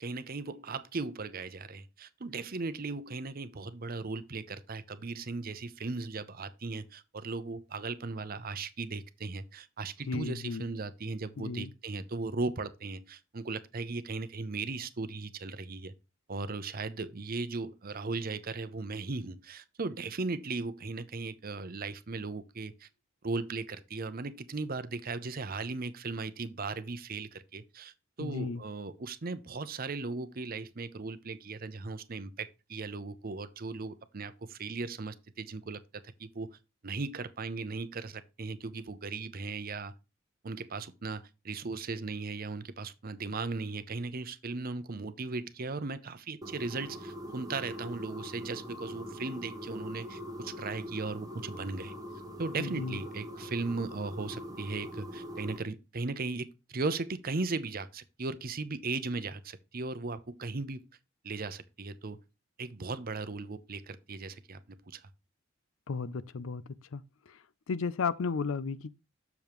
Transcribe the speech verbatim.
कहीं न कहीं वो आपके ऊपर गाए जा रहे हैं। तो डेफ़िनेटली वो कहीं न कहीं बहुत बड़ा रोल प्ले करता है। कबीर सिंह जैसी फ़िल्म्स जब आती हैं और लोग वो पागलपन वाला आशिकी देखते हैं, आशिकी टू हुँ, जैसी हुँ, फ़िल्म्स आती हैं, जब वो हुँ, देखते हैं तो वो रो पड़ते हैं। उनको लगता है कि ये कहीं न कहीं मेरी स्टोरी ही चल रही है और शायद ये जो राहुल जयकर है वो मैं ही हूँ। तो डेफ़िनेटली वो कहीं न कहीं एक अ, लाइफ़ में लोगों के रोल प्ले करती है और मैंने कितनी बार देखा है जैसे हाल ही में एक फ़िल्म आई थी बारहवीं फ़ेल करके, तो जी। अ, उसने बहुत सारे लोगों की लाइफ़ में एक रोल प्ले किया था जहाँ उसने इम्पैक्ट किया लोगों को और जो लोग अपने आप को फेलियर समझते थे, जिनको लगता था कि वो नहीं कर पाएँगे, नहीं कर सकते हैं क्योंकि वो गरीब हैं या उनके पास उतना रिसोर्सेज़ नहीं है या उनके पास उतना दिमाग नहीं है। कहीं न कहीं उस फ़िल्म ने उनको मोटिवेट किया और मैं काफ़ी अच्छे रिज़ल्ट्स सुनता रहता हूँ लोगों से जस्ट बिकॉज़ वो फ़िल्म देख के उन्होंने कुछ ट्राई किया और वो कुछ बन गए। तो डेफ़िनिटली हुँ, एक फ़िल्म अ, हो सकती है एक कहीं न कहीं कहीं न कहीं एक क्यूरियोसिटी कहीं से भी जाग सकती है और किसी भी ऐज में जाग सकती है और वो आपको कहीं भी ले जा सकती है। तो एक बहुत बड़ा रोल वो प्ले करती है जैसा कि आपने पूछा। बहुत अच्छा, बहुत अच्छा। जी, जैसे आपने बोला अभी कि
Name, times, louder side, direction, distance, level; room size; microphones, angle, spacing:
voice 1, 0.0-15.9 16.3-22.9 23.2-36.6 36.8-39.9 40.4-51.9 52.4-60.9 61.2-62.2 62.6-65.0, right 3 dB, 50° right, 0.7 m, -37 dB
voice 2, 10.1-10.6 11.4-11.7 28.2-28.6 52.6-53.0 65.9-66.6 66.9-67.0 67.3-67.4 67.7-69.0, left 4 dB, 80° left, 0.5 m, -34 dB
sound 1, 46.4-55.6, equal, 20° right, 1.0 m, -43 dB
7.0 x 6.8 x 3.0 m
head